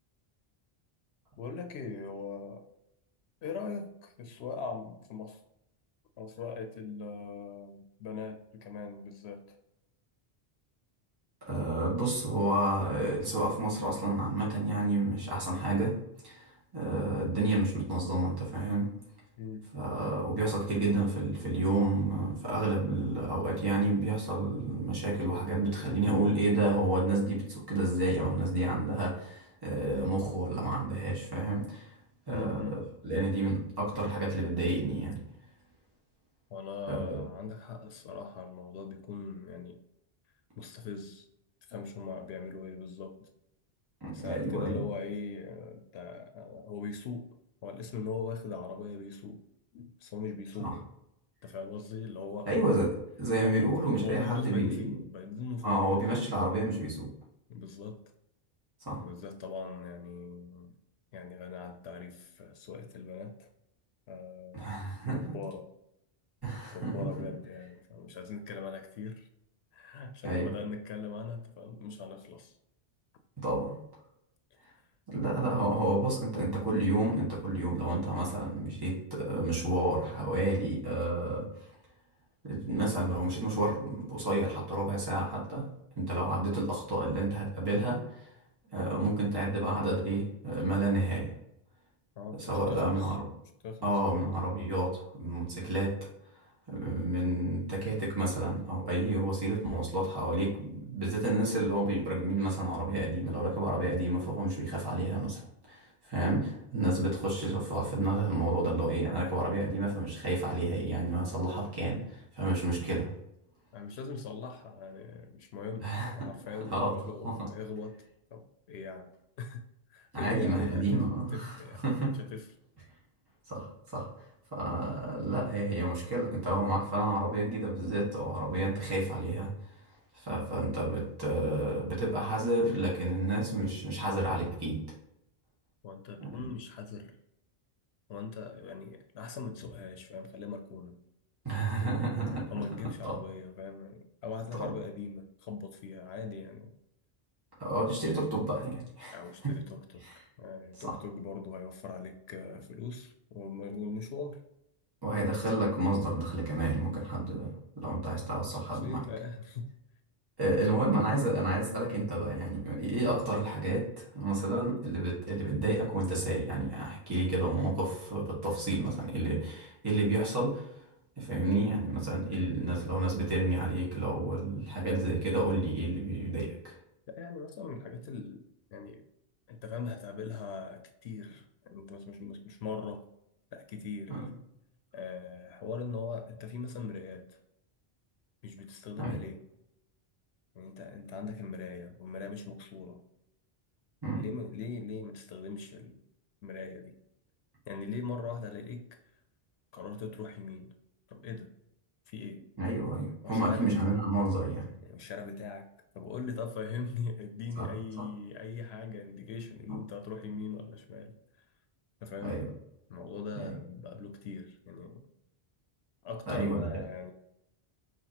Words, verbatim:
بقول لك ايه هو ايه رأيك في السواقة عم- في مصر او سواقة البنات كمان بالذات. أه بص هو السواقة في مصر أصلا عامة يعني مش أحسن حاجة. أه الدنيا مش متنظمة، أنت فاهم. مم. ف... وبيحصل كتير جدا في, ال... في اليوم، آه، في أغلب الأوقات يعني بيحصل مشاكل وحاجات بتخليني أقول إيه ده، هو الناس دي بتسوق كده إزاي، أو الناس دي عندها أه مخ ولا ما عندهاش، فاهم. مم. أه لأن دي من أكتر الحاجات اللي بتضايقني يعني. وانا أه عندك حق الصراحة، الموضوع بيكون يعني مستفز، متفهمش هما بيعملوا ايه بالظبط. ساعات كده اللي أيوه. هو ايه انت، هو بيسوق، هو الاسم ان هو واخد عربية بيسوق، بس هو مش بيسوق. صح. انت فاهم قصدي اللي هو أيوه، زي, زي ما بيقولوا مش هو أي حد بيدوس بي بنزين بنزين اه هو وخلاص. بيمشي العربية مش بيسوق. بالظبط. صح. بالذات طبعا يعني، يعني غني عن التعريف سواقة البنات. آه، جبارة. جبارة بجد يعني، فمش عايزين نتكلم عنها كتير عشان لو ايوه بدأنا نتكلم عنها أنت فاهم مش هنخلص. طبعا. لا لا، هو هو بص، انت انت كل يوم انت كل يوم لو انت مثلا مشيت آه، مشوار حوالي آه، مثلا لو مشيت مشوار قصير حتى ربع ساعة، حتى انت لو عديت الأخطاء اللي انت هتقابلها آه، ممكن تعد بقى عدد ايه آه، ما لا نهاية. اه مش سواء بقى من هتخلص عرب مش هتخلص اه من عربيات، من موتوسيكلات، من تكاتك مثلا، او اي وسيله مواصلات حواليك. بالذات الناس اللي هو بيبقوا راكبين مثلا عربيه قديمه، لو راكب عربيه قديمه فهو مش بيخاف عليها مثلا، فاهم. الناس بتخش في في دماغها الموضوع ده، اللي هو ايه، انا راكب عربيه قديمه فمش خايف عليها، ايه يعني ما هصلحها بكام، فمش مشكله. يعني مش لازم يصلحها يعني مش مهم، هو حرفيا اه. دماغه يخبط. طب ايه يعني؟ هي عادي، هي ما هي عادي مش قديمه. هتفرق يعني مش هتفرق. صح صح. فلا، هي هي مشكله، انت لو معاك فعلا عربيه جديده بالذات، او عربيه انت خايف عليها، ف- فانت بت بتبقى حذر، لكن الناس مش مش حذر عليك اكيد. وانت تكون مش حذر، وانت يعني الأحسن ما تسوقهاش فاهم، خليها مركونة. او ما تجيبش طب عربية فاهم يعني، او هات لك عربية طب قديمة خبط فيها عادي يعني. اه تشتري توك توك بقى يعني. او اشتري توك توك، يعني توك صح. توك برضه هيوفر عليك آه، فلوس والم- والمشوار وهيدخل لك مصدر دخل كمان، ممكن حد لو انت عايز توصل حد بسيط معاك. اه. آه، المهم، انا عايز انا عايز اسالك انت بقى، يعني ايه اكتر الحاجات مثلا اللي بت... اللي بتضايقك وانت سايق، يعني احكي لي كده موقف بالتفصيل، مثلا ايه اللي ايه اللي بيحصل، فاهمني، يعني مثلا ايه الناس، لو ناس بترمي عليك، لو الحاجات زي كده، قول لي ايه اللي بيضايقك. لا يعني مثلا من الحاجات ال... يعني انت فاهم هتقابلها كتير يعني، انت بس مش مش مش مرة، لا كتير. آه حوار ان هو انت في مثلا مرايات مش بتستخدمها ايوه. ليه؟ يعني انت انت عندك المراية والمراية مش مكسورة، ليه م... ليه ليه ما تستخدمش المراية دي؟ يعني ليه مرة واحدة الاقيك قررت تروح يمين؟ طب ايه ده؟ في ايه؟ ايوه ايوه، هو هم الشارع اكيد مش بت... عاملينها منظر يعني. الشارع بتاعك، طب قول لي، طب فهمني اديني صح صح. اي اي حاجة انديكيشن ان انت هتروح يمين ولا شمال. انت فاهم؟ ايوه الموضوع ده ايوه بقابله كتير يعني، اكتر ايوه. ما يعني.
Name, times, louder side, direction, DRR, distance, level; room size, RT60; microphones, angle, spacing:
voice 1, 1.4-2.6 3.4-5.4 6.2-9.4 19.4-19.7 25.8-26.0 32.3-32.8 36.5-39.8 40.6-41.3 41.7-43.3 44.1-47.3 47.6-49.4 49.7-50.7 51.4-52.5 53.4-53.7 54.0-56.1 57.5-58.0 59.0-60.8 61.1-63.5 64.1-65.7 66.7-69.3 69.7-72.5 92.2-93.1 93.6-94.4 108.0-108.1 113.7-115.9 116.2-118.0 118.3-119.1 119.4-119.6 119.9-121.0 121.3-121.8 122.2-122.4 135.8-137.1 138.1-141.0 141.7-146.7 149.1-154.4 158.3-158.4 158.8-159.7 172.3-172.5 177.1-178.4 178.7-179.0 179.5-183.0 183.5-184.3 184.9-187.4 188.4-189.4 190.6-193.0 194.1-196.0 196.4-197.0 197.7-198.9 199.7-200.7 201.1-201.5 202.1-202.4 203.2-203.8 204.8-205.7 205.9-211.1 212.0-212.4 212.9-215.0 216.0-217.1, left 5 dB, 90° left, 8 dB, 0.8 m, -41 dB
voice 2, 11.5-15.9 16.2-18.9 19.7-31.9 32.3-32.6 33.0-35.2 36.9-37.2 44.0-44.8 50.6-50.7 52.4-52.9 53.2-54.9 55.6-57.1 58.8-59.0 64.5-65.4 66.4-67.3 70.2-70.5 73.4-73.7 75.1-81.4 82.4-85.7 85.9-88.3 88.7-91.3 92.4-93.3 93.8-96.1 96.7-105.4 105.7-113.1 115.8-116.1 116.7-117.5 120.1-122.2 123.5-124.1 124.5-129.5 130.1-134.8 136.2-136.3 141.4-142.4 143.0-143.2 144.6-144.7 147.6-149.1 149.4-149.5 150.0-150.2 150.8-151.0 155.0-159.0 160.4-163.8 164.1-170.6 171.2-176.7 184.1-184.3 189.0-189.1 194.0-194.2 202.6-204.7 207.6-207.7 208.0-208.1 212.2-212.4 213.3-213.5 216.3-216.7, right 2 dB, 20° right, -5 dB, 1.6 m, -30 dB
5.7 x 3.2 x 2.8 m, 0.81 s
omnidirectional pair, 1.0 m